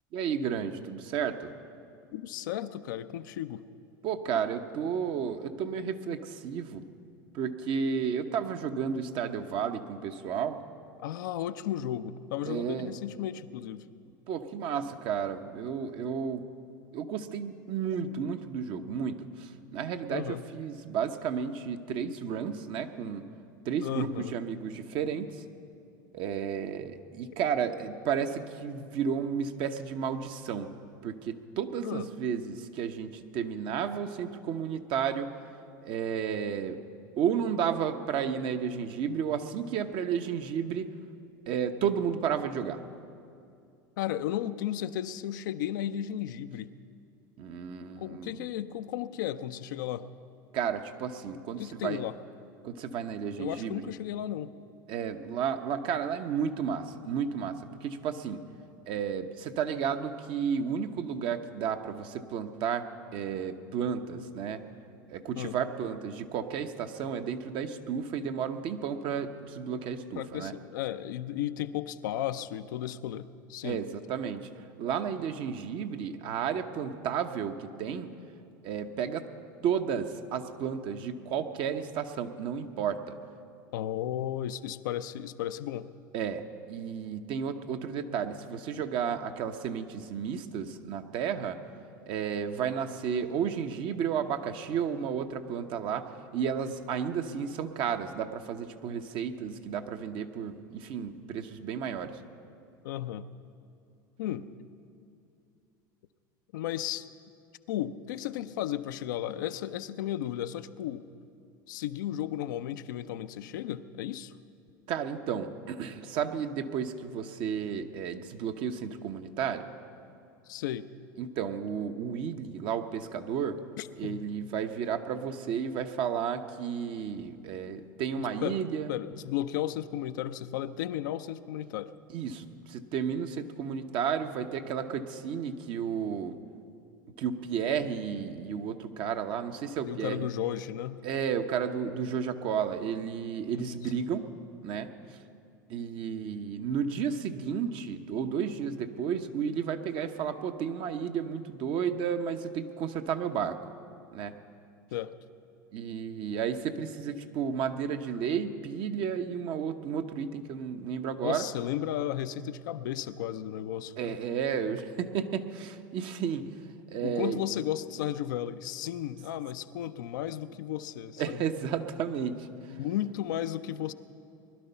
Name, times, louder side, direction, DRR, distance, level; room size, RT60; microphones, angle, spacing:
voice 1, 0.1-1.5 4.0-6.8 7.3-10.6 12.5-12.9 14.3-16.5 16.9-23.2 23.6-25.4 26.1-30.7 31.0-35.4 35.8-36.8 37.2-40.9 41.5-42.8 47.4-48.5 50.5-52.1 52.6-53.8 54.9-58.4 58.9-64.6 65.1-70.5 73.6-74.5 74.8-78.1 78.6-79.3 79.6-83.2 86.1-86.4 86.7-91.6 92.1-102.2 114.9-119.7 121.2-123.6 124.0-128.9 132.1-136.4 137.2-140.3 141.0-144.3 144.6-145.2 145.7-153.7 154.1-154.4 155.7-161.5 164.0-166.6 166.9-167.4 171.2-172.8, right 7 dB, 50° right, 7 dB, 1.0 m, -32 dB
voice 2, 2.1-3.6 11.0-13.8 20.1-20.4 23.8-24.3 31.8-32.1 44.0-46.7 48.0-50.1 51.6-52.2 53.4-54.5 65.4-65.6 70.2-73.8 83.7-85.9 102.8-103.3 104.2-104.5 106.5-107.1 107.7-111.1 111.7-114.3 120.5-120.9 123.8-124.3 128.2-128.6 128.9-131.9 139.8-141.0 143.5-143.8 154.9-155.1 161.2-164.2 167.0-171.4 172.7-173.9, left 11 dB, 70° left, 11 dB, 0.5 m, -34 dB
20.5 x 11.5 x 5.6 m, 2.5 s
hypercardioid pair, 80°, 11 cm